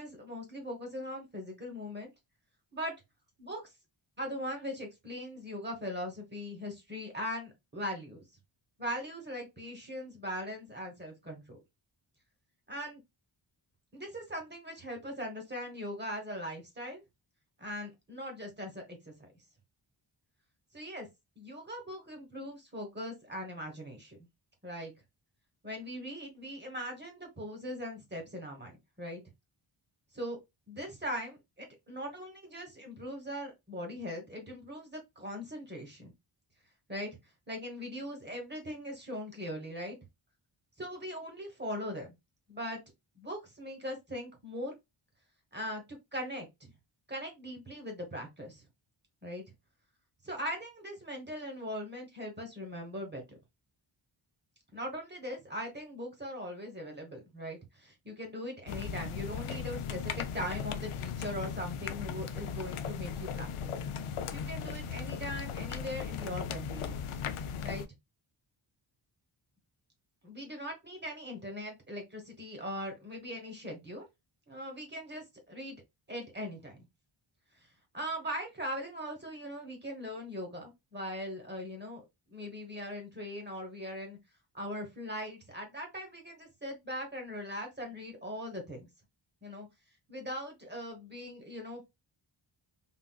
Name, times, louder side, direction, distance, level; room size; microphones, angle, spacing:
voice 1, 0.0-2.1 2.7-2.9 3.4-3.6 4.2-8.2 8.8-11.6 12.7-13.0 13.9-17.0 17.6-19.3 20.7-21.1 21.4-24.2 24.6-24.9 25.6-29.2 30.1-30.4 30.7-36.1 36.9-37.2 37.5-40.0 40.8-42.1 42.5-42.8 43.2-44.7 45.5-46.7 47.1-48.6 49.2-49.4 50.2-53.2 54.7-63.7 64.3-67.0 67.6-67.8 70.2-74.1 74.5-75.8 76.1-76.9 77.9-82.0 82.3-84.2 84.5-88.9 89.4-89.7 90.1-91.9, equal, 20° right, 1.0 m, -40 dB
sound 1, 58.7-67.9, left 7 dB, 80° left, 0.6 m, -37 dB
3.7 x 2.5 x 2.3 m
wide cardioid pair, 135°, 50 cm